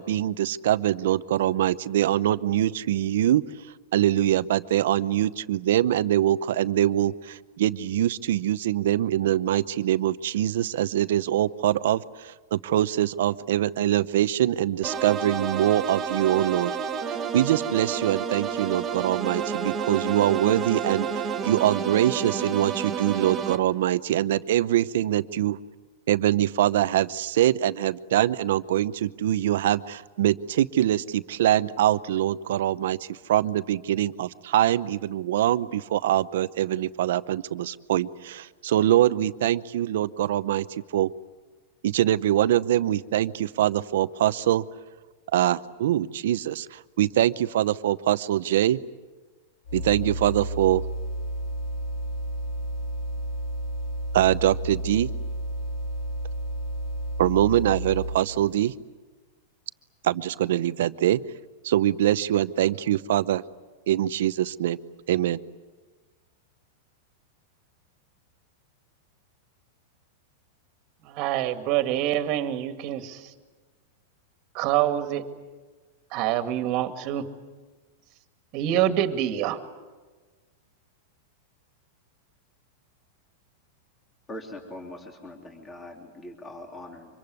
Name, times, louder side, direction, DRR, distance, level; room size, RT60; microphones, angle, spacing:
voice 1, 0.0-3.4 3.9-16.7 17.1-25.6 26.1-41.1 41.8-44.6 45.3-48.8 49.7-50.8 54.1-55.1 57.2-58.7 60.0-61.2 61.6-63.4 63.9-64.8 65.1-65.4, right 12 dB, 75° right, 15 dB, 0.8 m, -24 dB
sound 1, 14.8-23.5, right 6 dB, 20° right, 1.6 m, -30 dB
sound 2, 49.7-58.4, right 1 dB, 35° left, 6.9 m, -31 dB
voice 2, 71.0-73.3 74.5-75.2 76.1-77.2 78.5-79.6, right 12 dB, 45° right, 8 dB, 2.1 m, -26 dB
voice 3, 84.3-87.2, left 1 dB, 15° left, 2 dB, 3.2 m, -41 dB
25.5 x 22.5 x 9.5 m, 1.3 s
supercardioid pair, 140°, 0 cm